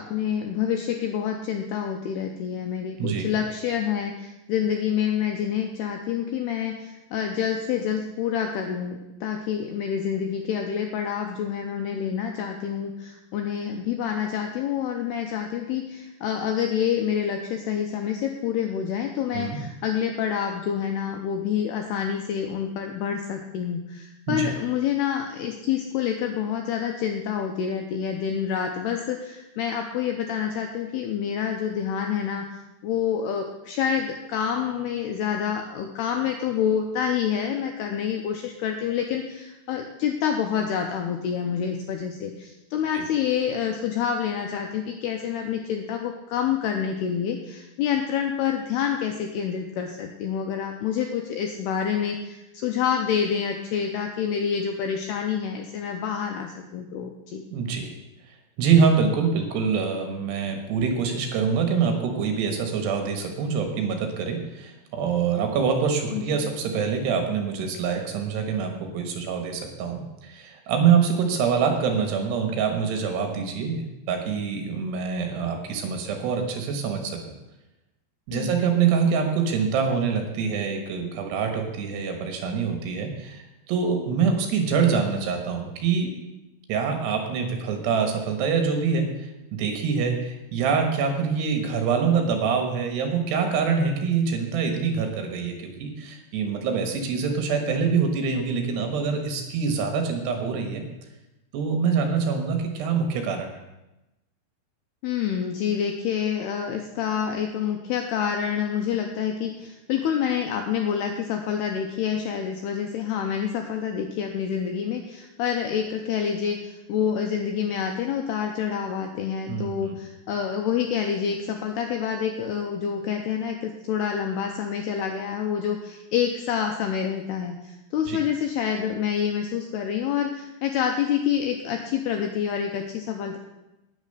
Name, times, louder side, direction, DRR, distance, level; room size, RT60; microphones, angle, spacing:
voice 1, 0.0-57.4 66.1-66.5 78.3-78.5 105.0-133.4, left 8 dB, 90° left, 3 dB, 2.3 m, -27 dB
voice 2, 3.0-3.3 19.3-19.6 24.3-24.5 42.9-43.0 57.5-57.9 58.6-77.2 78.3-86.1 86.7-100.8 101.5-103.5 119.5-120.0 128.1-128.2, right 6 dB, 70° right, 4 dB, 3.2 m, -25 dB
9.4 x 9.1 x 6.6 m, 0.97 s
omnidirectional pair, 5.5 m